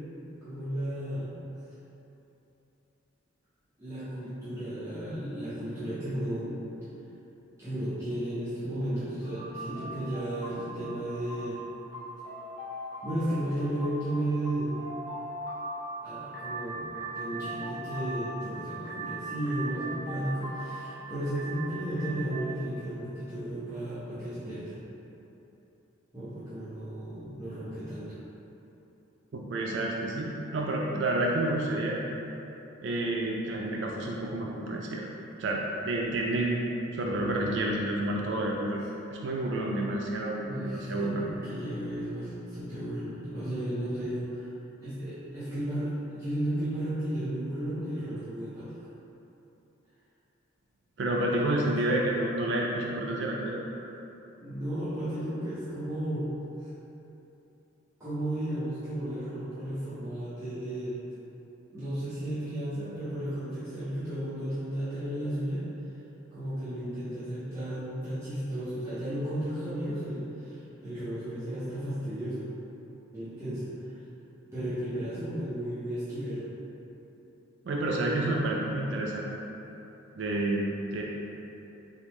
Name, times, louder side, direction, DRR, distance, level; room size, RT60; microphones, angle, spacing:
voice 1, 0.4-1.3 3.8-6.6 7.6-11.6 13.0-14.9 16.0-16.9 17.1-24.8 26.1-28.1 40.3-44.4 44.8-48.7 51.6-51.9 54.4-56.3 56.6-56.7 58.0-61.0 61.7-65.6 66.3-72.5 73.1-73.7 74.5-76.5, right 1 dB, 15° right, -16 dB, 0.9 m, -34 dB
sound 1, 9.2-22.5, right 2 dB, 75° left, 1.2 m, -40 dB
voice 2, 29.3-32.0 32.8-35.1 35.4-36.7 36.9-38.8 39.1-41.2 51.0-53.7 77.6-79.3 80.1-81.0, right 1 dB, 60° right, -2 dB, 0.4 m, -29 dB
3.8 x 3.8 x 3.1 m, 3.0 s
head